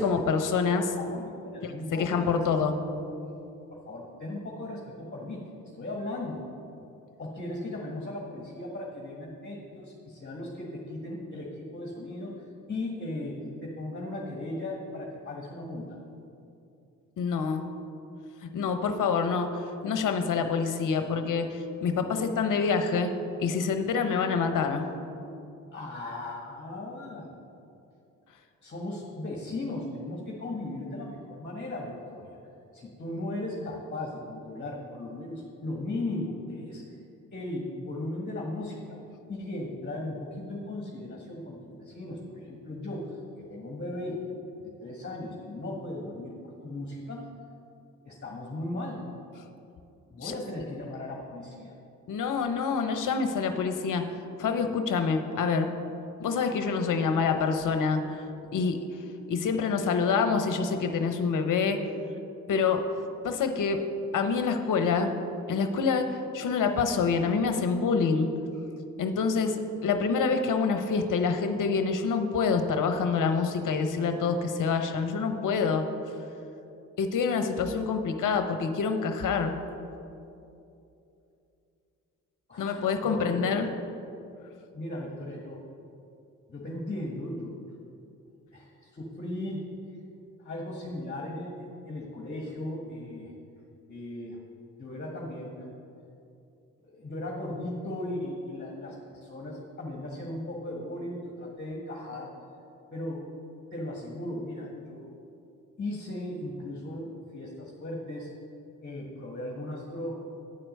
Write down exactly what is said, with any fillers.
como personas que se quejan por todo. Por favor, ten un poco de respeto por mí, que te estoy hablando. ¿O quieres que llamemos a la policía para que vengan ellos y sean los que te quiten el equipo de sonido y eh, te pongan una querella para que pagues una multa? No, no, por favor, no, no llames a la policía porque mis papás están de viaje y si se enteran me van a matar. Ah, somos vecinos, tenemos que convivir de la mejor manera, Victoria. Si tú no eres capaz de controlar por lo menos lo mínimo que es el volumen de la música y entrar un poquito en consideración con tus vecinos, por ejemplo yo, que tengo un bebé de tres años que no puede dormir por tu música, estamos muy mal. Voy a tener que llamar a la policía. No, no, no llames a la policía. Fabio, escúchame. A ver, vos sabés que yo no soy una mala persona y, y siempre nos saludamos y yo sé que tenés un bebé, pero pasa que a mí en la escuela, en la escuela yo no la paso bien, a mí me hacen bullying. Entonces, la primera vez que hago una fiesta y la gente viene, yo no puedo estar bajando la música y decirle a todos que se vayan, yo no puedo. Estoy en una situación complicada porque quiero encajar. ¿No me podés comprender? Mira, Victoria, yo, yo te entiendo. Yo sufrí algo similar en el, en el colegio. Eh, eh, yo era también, yo era gordito y, y la, las personas también me hacían un poco de bullying. Yo traté de encajar, pero te lo aseguro, mira, yo hice incluso fiestas fuertes, eh, probé algunas drogas.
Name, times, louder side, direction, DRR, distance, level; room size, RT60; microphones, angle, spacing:
voice 1, 0.0-0.9 1.6-2.7 17.2-17.6 18.5-23.1 23.4-24.8 50.2-50.3 52.1-54.1 54.4-55.7 56.2-58.2 58.5-58.8 59.3-61.8 62.5-62.8 63.2-63.8 64.1-65.1 65.5-68.3 69.0-75.9 77.0-79.6 82.6-83.7, left 5 dB, 60° left, 7 dB, 0.9 m, -26 dB
voice 2, 1.0-2.7 3.7-5.4 5.7-6.4 7.2-12.3 12.7-16.0 25.7-27.3 28.6-32.4 32.7-37.0 37.3-39.0 39.3-44.2 44.8-47.3 48.0-49.0 50.1-51.7 82.5-83.5 84.7-85.6 86.5-87.8 88.5-89.8 90.4-93.3 93.9-94.4 94.8-95.7 96.8-102.3 102.9-103.3 103.7-105.1 105.8-108.3 108.8-110.1, left 1 dB, 30° left, -1 dB, 1.4 m, -37 dB
9.6 x 4.4 x 6.5 m, 2.7 s
supercardioid pair, 45°, 35 cm